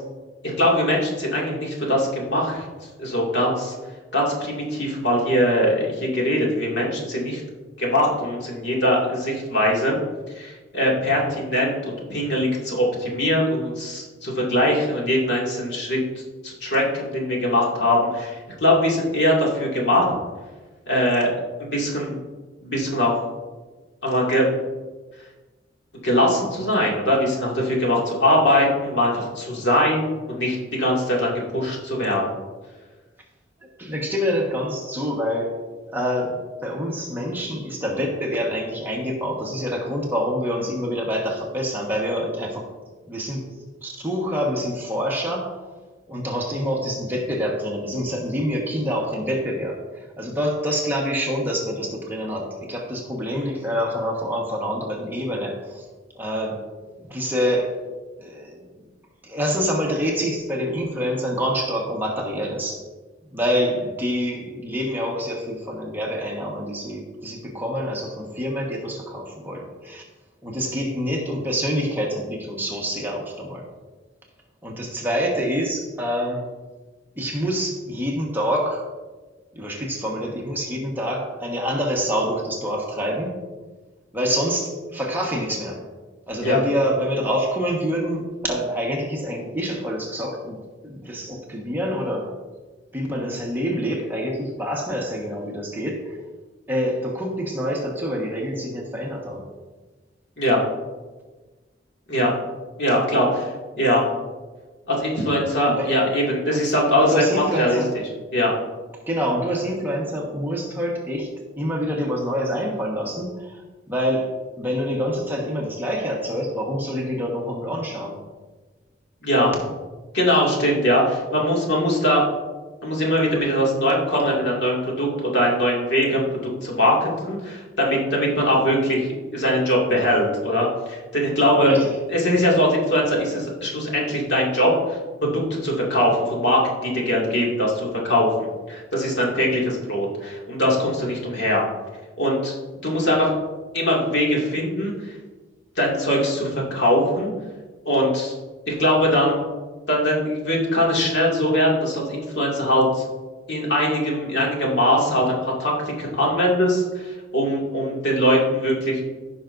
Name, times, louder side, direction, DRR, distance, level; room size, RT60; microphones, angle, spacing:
voice 1, 0.6-2.6 3.0-3.7 4.1-7.4 7.8-10.0 10.4-16.0 16.4-20.1 20.9-21.3 21.6-22.2 22.6-23.3 24.0-24.5 26.0-32.4 86.4-86.6 100.4-100.6 102.1-102.3 102.8-103.5 103.8-104.0 104.9-108.0 108.3-108.5 119.2-119.5 120.1-122.2 122.8-126.2 126.6-131.7 132.1-134.7 135.6-141.6 142.2-142.6 142.8-143.3 143.7-144.9 145.8-147.3 147.9-148.3 148.7-149.4 149.9-153.0 153.5-155.7 156.0-159.0, equal, 70° left, -3 dB, 2.3 m, -21 dB
voice 2, 33.8-35.5 35.9-42.6 43.1-43.4 43.8-45.5 46.1-49.8 50.2-55.8 56.1-56.6 57.1-57.7 58.2-58.6 59.2-62.8 63.3-70.0 70.4-73.6 74.6-76.5 77.2-78.8 79.5-83.3 84.1-85.8 86.3-88.2 88.5-90.6 90.8-92.3 92.9-96.2 96.7-99.4 105.7-105.9 106.5-106.6 106.9-107.9 109.1-111.3 111.6-113.6 113.9-114.3 114.6-118.2 131.6-131.9, equal, 10° right, -2 dB, 1.3 m, -26 dB
15.0 x 5.9 x 2.6 m, 1.3 s
head